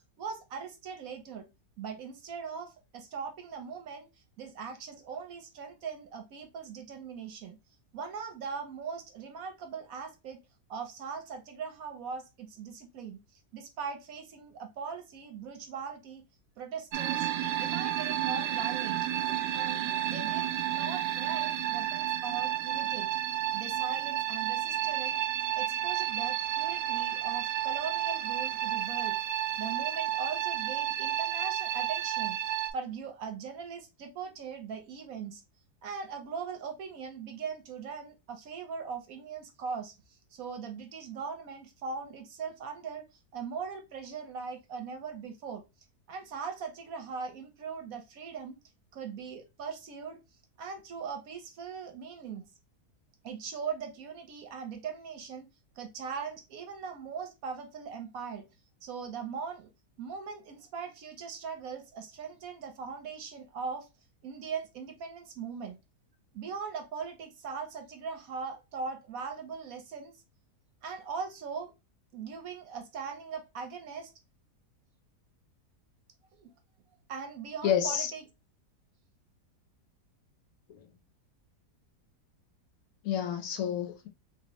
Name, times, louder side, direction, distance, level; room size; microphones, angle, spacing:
voice 1, 0.2-1.5 1.8-4.1 4.4-7.6 7.9-10.4 10.7-13.2 13.5-16.2 16.6-17.3 17.6-19.1 19.5-23.1 23.5-25.2 25.5-29.2 29.6-32.4 32.7-35.4 35.8-45.6 46.1-48.6 48.9-50.2 50.6-52.4 53.2-55.5 55.8-58.5 58.8-59.7 60.0-63.9 64.2-65.8 66.3-70.1 70.8-71.7 72.1-74.1 76.4-76.5 77.1-78.2, right 6 dB, 65° right, 1.0 m, -40 dB
sound 1, 16.9-32.7, right 12 dB, 80° right, 1.2 m, -31 dB
voice 2, 77.6-78.1 80.7-80.8 83.0-84.1, left 9 dB, 65° left, 1.0 m, -29 dB
3.6 x 2.8 x 2.9 m
omnidirectional pair, 1.8 m